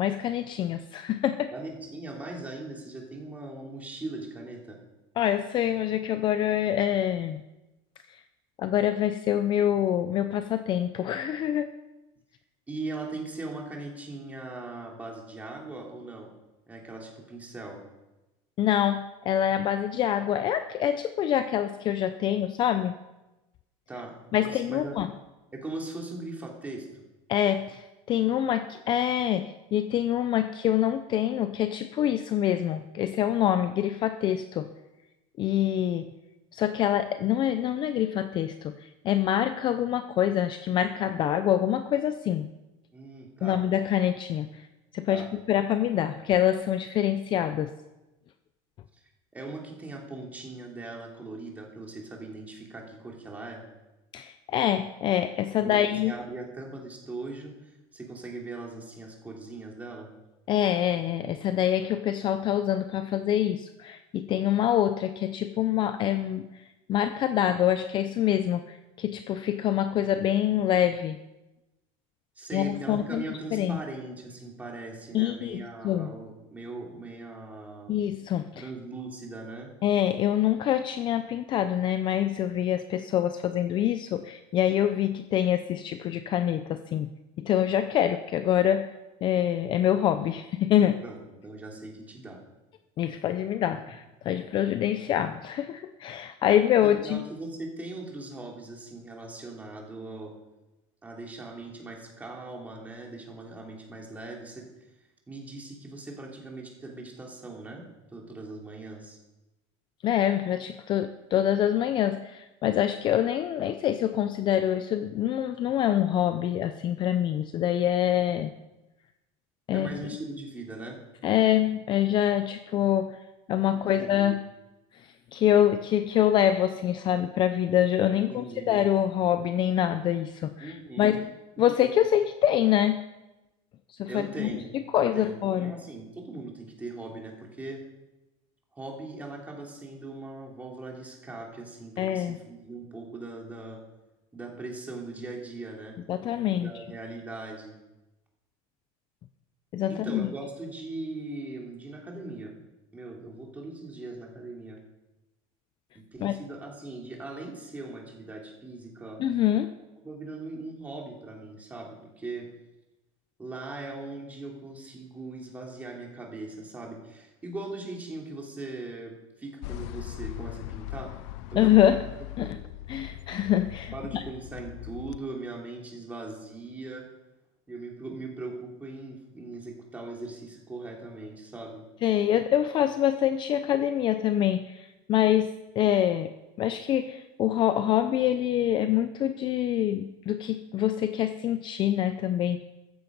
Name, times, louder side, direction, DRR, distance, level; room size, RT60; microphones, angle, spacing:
voice 1, 0.0-1.5 5.2-7.4 8.1-8.2 8.6-11.7 18.6-22.9 24.3-25.1 27.3-34.7 35.4-36.1 36.5-42.5 43.4-44.7 44.9-47.7 54.1-56.1 60.5-66.5 66.9-71.2 72.5-73.8 75.1-76.1 77.9-78.6 79.8-87.1 87.4-88.9 89.2-91.0 93.0-97.2 110.0-118.5 119.7-120.0 121.2-123.2 123.5-124.4 125.3-131.2 131.6-133.0 133.9-135.7 142.0-142.4 146.1-146.7 149.7-150.3 156.2-156.3 159.2-159.7 171.6-172.0 172.4-172.6 172.9-174.2 182.0-186.3 186.6-192.6, left 11 dB, 30° left, 10 dB, 0.6 m, -25 dB
voice 2, 1.5-4.8 12.7-16.3 16.7-17.8 23.9-25.0 25.5-26.9 42.9-43.6 45.1-45.3 49.3-53.6 55.6-60.1 72.4-77.9 78.6-79.7 91.0-92.4 93.7-93.8 96.8-100.3 101.0-104.7 105.3-107.8 108.1-109.2 119.7-121.0 123.7-124.3 128.1-128.7 130.6-131.1 134.1-137.8 138.7-143.8 144.3-146.0 146.5-147.8 149.9-152.5 152.9-154.8 155.9-159.2 160.0-162.5 163.4-171.1 171.5-172.0 172.4-172.6 173.9-177.1 177.7-181.8, right 2 dB, 10° right, -1 dB, 3.1 m, -40 dB
sound 1, 169.6-175.2, left 17 dB, 80° left, 0.6 m, -39 dB
15.0 x 14.5 x 5.3 m, 1.0 s
cardioid pair, 165°, 15 cm